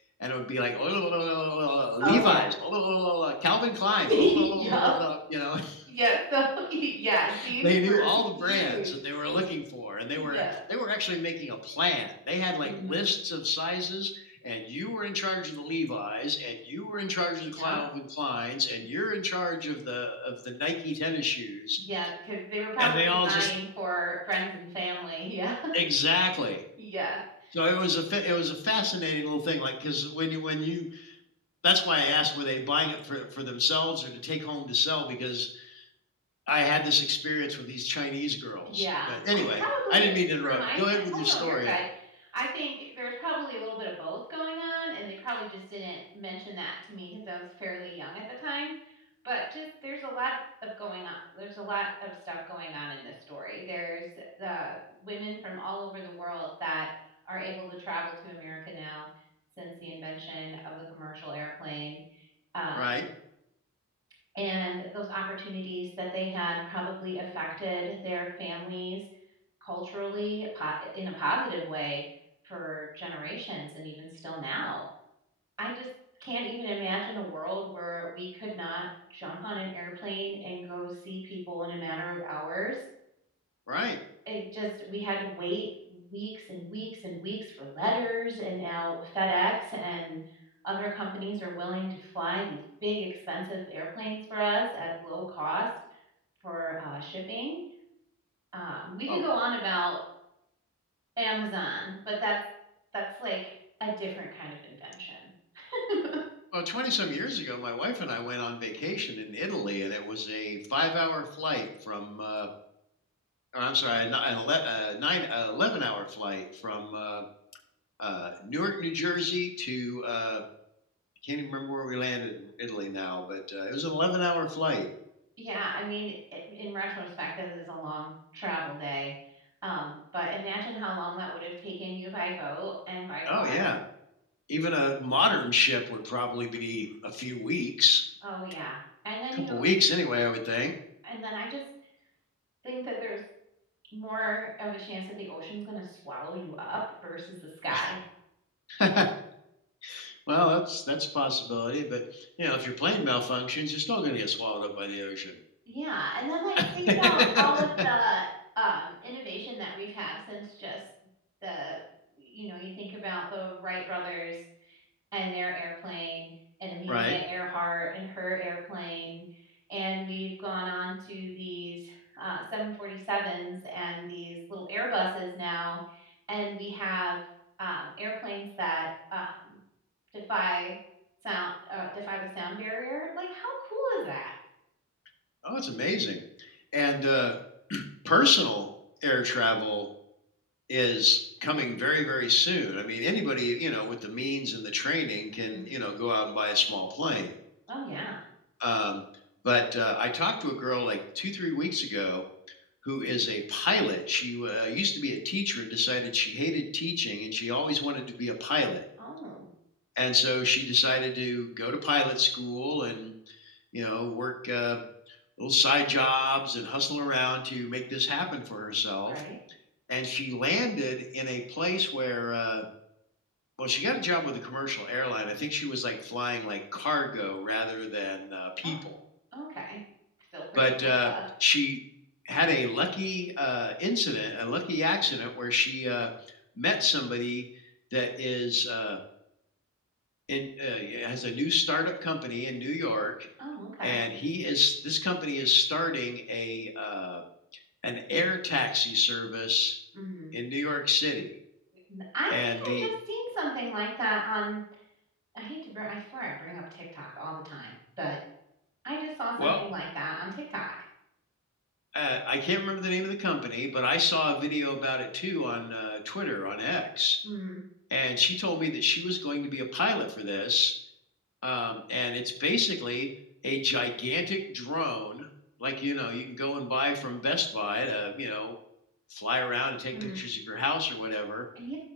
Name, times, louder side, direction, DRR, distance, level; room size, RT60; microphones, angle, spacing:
voice 1, 0.2-5.8 7.3-10.4 10.7-21.8 22.8-23.5 25.7-26.6 27.5-31.1 31.6-35.8 36.5-39.6 39.9-41.7 62.8-63.0 83.7-84.0 99.1-99.2 106.5-112.5 113.5-117.2 118.0-120.4 121.2-124.9 133.3-133.8 134.5-138.0 139.3-140.7 147.7-147.9 148.7-149.1 149.8-155.3 156.6-157.1 157.3-157.6 166.9-167.2 185.4-186.2 186.7-187.4 187.7-188.7 189.0-189.9 190.7-197.3 198.6-199.0 199.4-202.6 202.8-208.8 210.0-219.2 219.9-222.7 223.6-229.0 230.5-231.1 231.4-231.8 232.3-236.1 236.6-237.4 237.9-239.0 240.3-243.1 243.8-247.2 247.8-249.8 250.3-251.3 252.3-252.9 259.4-259.6 261.9-267.2 267.9-270.7 271.4-273.1 273.4-275.3 275.6-278.6 279.1-281.5, left 2 dB, 85° left, 3 dB, 1.7 m, -29 dB
voice 2, 2.0-2.4 4.1-4.9 5.9-8.0 8.3-8.9 10.2-10.6 12.6-13.0 17.5-17.8 21.9-25.7 26.8-27.6 38.7-40.1 40.4-41.8 42.3-48.7 49.2-54.0 54.4-54.8 55.0-56.9 57.3-59.1 59.6-62.0 62.5-63.0 64.3-69.0 69.6-72.0 72.4-74.8 75.6-75.9 76.2-82.8 84.3-90.2 90.6-95.7 96.4-97.6 98.5-100.0 101.2-102.4 102.9-105.2 105.5-106.0 125.4-129.1 129.6-133.6 138.2-139.6 141.0-141.6 142.6-143.2 143.9-147.2 147.6-148.0 155.7-158.3 158.6-160.8 161.4-161.8 162.2-164.4 164.7-164.8 165.1-166.3 166.6-169.2 169.7-177.2 177.6-179.6 180.1-180.8 181.2-184.3 195.5-195.7 197.7-198.2 209.0-209.5 219.1-219.3 228.6-228.7 229.3-229.8 230.3-230.7 231.0-231.2 243.4-244.0 249.9-250.4 251.9-254.6 255.3-258.2 258.8-260.8 267.2-267.6 279.9-280.2 281.6-281.8, right 1 dB, 15° right, -7 dB, 4.0 m, -33 dB
16.5 x 5.8 x 2.5 m, 0.75 s
head